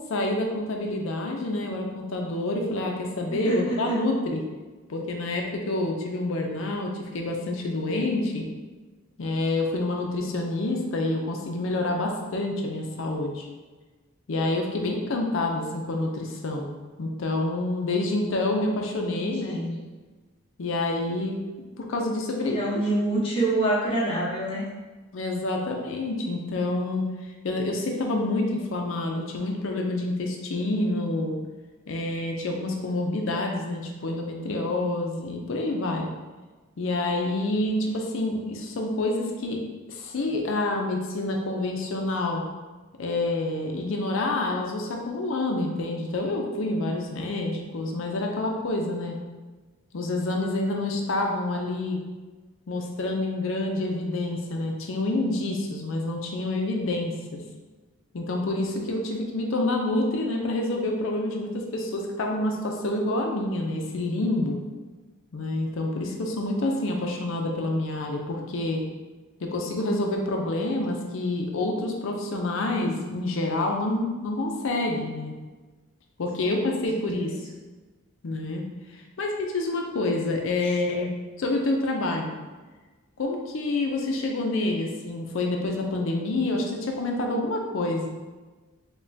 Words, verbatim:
saí da contabilidade, né, eu era contadora e falei, ah, quer saber, eu vou pra Nutri, porque na época que eu tive um burnout, fiquei bastante doente, é, eu fui numa nutricionista e eu consegui melhorar bastante a minha saúde. E aí eu fiquei bem encantada, assim, com a nutrição. Então, desde então, eu me apaixonei, né, Sim. e aí, por causa disso, eu virei. É unir o útil ao agradável, né? Exatamente. Então, eu, eu sempre estava muito inflamada, tinha muito problema de intestino, eh, tinha algumas comorbidades, né? Tipo endometriose, e por aí vai. E aí, tipo assim, isso são coisas que, se a medicina convencional eh, ignorar, elas vão se acumulando, entende? Então, eu fui em vários médicos, mas era aquela coisa, né? Os exames ainda não estavam ali mostrando em grande evidência, né? Tinham indícios, mas não tinham evidências. Então, por isso que eu tive que me tornar nutri, né, para resolver o problema de muitas pessoas que estavam numa situação igual a minha, né? Esse limbo, né? Então, por isso que eu sou muito assim apaixonada pela minha área, porque eu consigo resolver problemas que outros profissionais, em geral, não, não conseguem, né? Porque eu passei por isso, né? Mas me diz uma coisa, é, sobre o teu trabalho. Como que você chegou nele, assim? Foi depois da pandemia? Eu acho que você tinha comentado alguma coisa.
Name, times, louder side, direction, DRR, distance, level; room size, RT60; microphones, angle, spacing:
voice 1, 0.1-4.4 4.9-8.5 9.2-13.5 14.3-16.7 17.0-19.6 20.6-21.4 21.8-22.6 25.1-27.0 27.4-31.4 31.9-36.1 36.8-39.6 39.9-42.4 43.0-49.2 49.9-52.0 52.7-57.4 58.1-64.6 65.3-68.8 69.4-75.3 76.2-77.4 78.2-78.6 78.9-81.1 81.4-82.3 83.2-88.1, left 2 dB, 60° left, 1 dB, 0.5 m, -27 dB
voice 2, 3.4-4.0 19.2-19.7 22.4-24.6 70.6-70.7 76.4-76.5 77.0-77.3 80.6-80.8, right 1 dB, 25° left, -7 dB, 0.9 m, -27 dB
5.1 x 2.2 x 2.7 m, 1.3 s
head